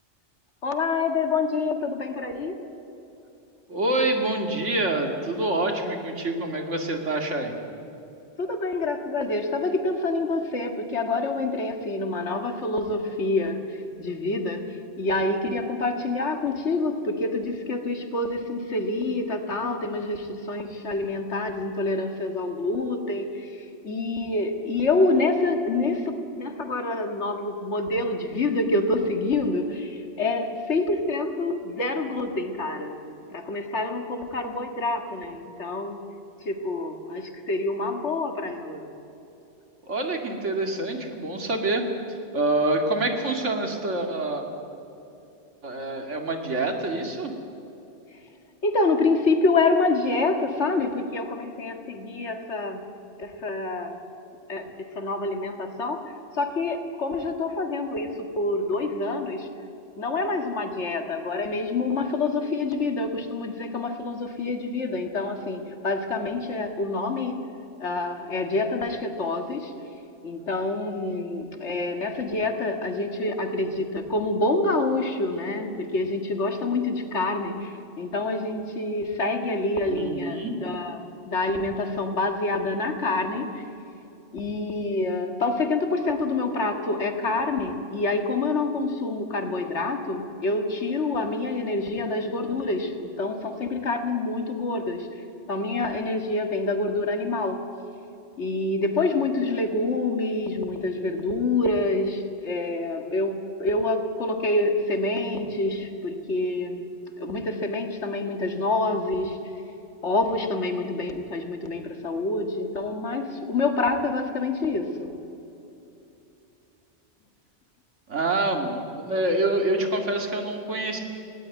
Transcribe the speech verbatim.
Olá, Eder, bom dia, tudo bem por aí? Oi, bom dia, tudo ótimo e contigo, como é que você tá, Chay? Tudo bem, graças a Deus. Estava aqui pensando em você, porque agora eu entrei assim numa nova filosofia de vida e aí queria compartilhar contigo, porque tu disse que a tua esposa é sincelita, tal, tem umas restrições alimentares, intolerâncias ao glúten. E, e eu nessa, nessa, nessa agora novo modelo de vida que eu tô seguindo é cem por cento zero glúten, cara. Pra começar, eu não como carboidrato, né? Então, tipo, acho que seria uma boa pra mim. Olha que interessante, bom saber. Ah, como é que funciona esta. ah, é é uma dieta isso? Então, no princípio era uma dieta, sabe? Porque eu comecei a seguir essa, essa, é, essa nova alimentação. Só que, como eu já estou fazendo isso por dois anos, não é mais uma dieta, agora é mesmo uma filosofia de vida. Eu costumo dizer que é uma filosofia de vida. Então, assim, basicamente é, o nome ah, é a dieta das ketoses. Então, é, nessa dieta a gente acredita, como bom gaúcho, né? Porque a gente gosta muito de carne, então a gente segue ali a linha da, da alimentação baseada na carne. E então setenta por cento do meu prato é carne, e aí como eu não consumo carboidrato, eu tiro a minha energia das gorduras. Então são sempre carnes muito gordas. Então minha energia vem da gordura animal. E depois muitos legumes, muitas verduras, é, eu, eu coloquei sementes, porque muitas sementes também, muitas nozes, ovos também muito bem, faz muito bem para a saúde. Então, mas o meu prato é basicamente isso. Ah, é, eu, eu te confesso que eu não conhecia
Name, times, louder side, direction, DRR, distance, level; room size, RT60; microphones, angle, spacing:
voice 1, 0.6-2.6 8.4-33.0 33.3-36.0 36.4-38.9 48.6-52.8 53.2-54.0 54.5-59.5 60.0-67.4 67.8-69.7 70.2-83.7 84.3-95.1 95.5-97.6 98.4-106.9 107.2-109.5 110.0-115.1, left 2 dB, 75° left, 5 dB, 2.2 m, -27 dB
voice 2, 3.7-7.5 39.8-44.4 45.6-47.3 79.8-80.6 118.1-121.0, right 2 dB, 90° right, 3 dB, 2.7 m, -26 dB
19.0 x 18.0 x 9.4 m, 2.9 s
omnidirectional pair, 1.2 m